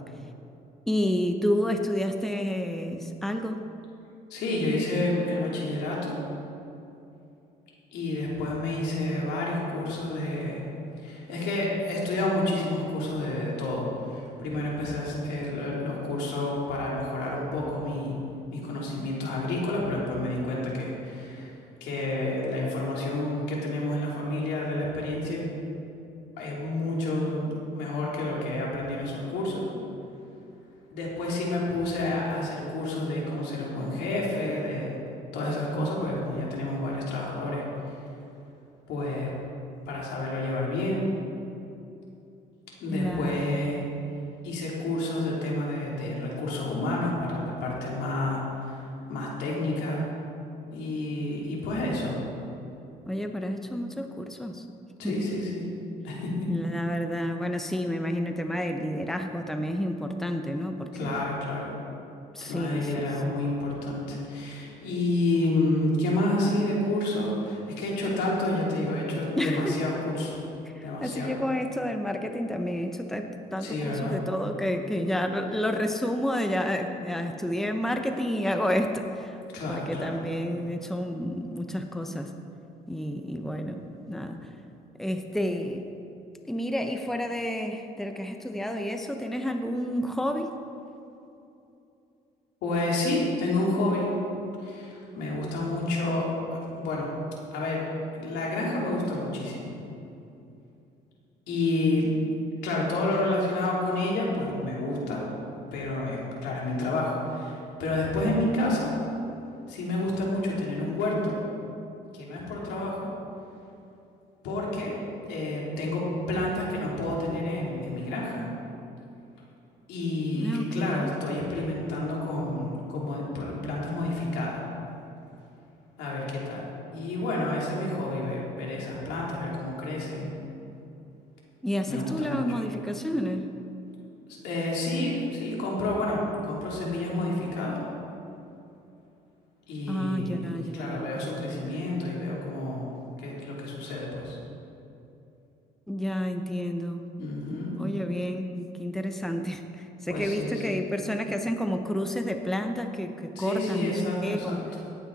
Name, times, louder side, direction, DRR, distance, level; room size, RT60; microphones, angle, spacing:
voice 1, 0.9-3.6 42.9-43.5 53.1-54.6 55.0-55.3 56.5-61.3 62.3-63.3 69.4-69.7 70.6-79.4 79.7-82.3 82.9-83.8 84.1-84.4 85.0-85.8 86.5-90.5 120.3-121.1 131.6-133.5 139.9-141.4 145.9-154.6, equal, ahead, 5 dB, 0.8 m, -30 dB
voice 2, 4.3-6.1 7.9-10.6 11.0-18.2 18.5-21.5 21.8-25.4 26.4-29.7 30.9-34.9 35.3-37.6 38.9-39.3 39.9-41.1 42.8-43.8 44.4-50.0 50.7-52.2 55.0-55.6 56.0-56.3 60.9-61.8 62.4-70.3 70.8-71.3 73.6-74.2 79.5-80.2 92.6-94.1 94.6-97.1 97.5-97.8 98.1-99.7 101.5-102.1 102.6-105.2 105.7-108.9 109.7-111.4 112.1-113.1 114.4-114.9 115.3-118.5 119.9-124.6 126.0-130.3 131.9-132.4 134.3-137.8 139.7-144.4 147.2-147.8 150.1-150.8 153.4-154.6, left 2 dB, 85° left, -4 dB, 3.4 m, -29 dB
18.0 x 8.9 x 4.2 m, 2.8 s
cardioid pair, 110°, 17 cm